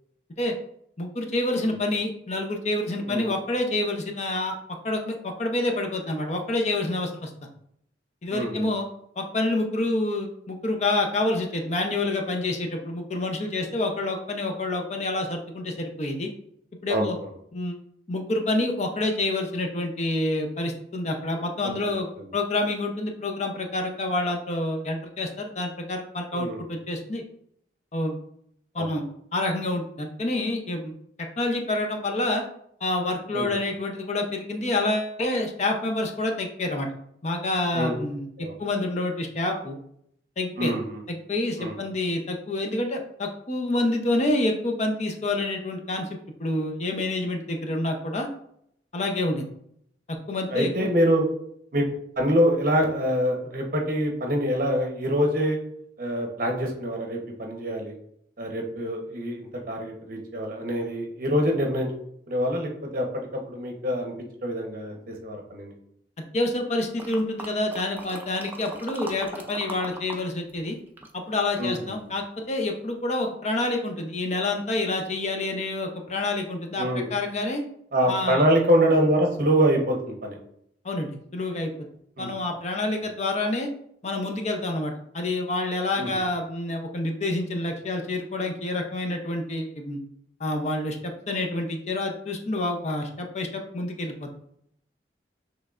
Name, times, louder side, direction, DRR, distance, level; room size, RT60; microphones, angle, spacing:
voice 1, 1.0-4.6 4.8-7.3 8.2-8.9 9.2-16.3 16.8-17.2 17.5-17.8 18.1-27.2 27.9-28.2 28.7-29.0 29.3-30.9 31.4-32.4 32.8-36.9 37.2-38.3 38.6-39.8 40.4-40.7 41.1-48.3 48.9-49.4 50.3-50.9 66.3-70.8 71.1-77.6 78.1-78.5 80.8-81.7 82.2-83.7 84.0-90.0 90.4-94.3, left 2 dB, 40° left, 3 dB, 0.6 m, -28 dB
voice 2, 8.3-8.6 16.9-17.3 26.3-26.6 28.8-28.9 33.3-33.5 37.7-38.0 38.4-38.5 40.6-41.0 41.6-41.7 50.5-51.3 51.7-51.9 52.2-55.6 56.0-57.9 58.4-61.9 62.3-63.1 63.3-64.1 64.4-65.7 71.6-71.9 76.8-77.1 77.9-80.4 82.2-82.3 86.0-86.1, equal, 50° right, 1 dB, 0.9 m, -25 dB
sound 1, 67.0-70.2 70.5-72.0 72.5-72.6, right 2 dB, 10° right, 0.3 m, -39 dB
6.4 x 3.2 x 2.4 m, 0.71 s
head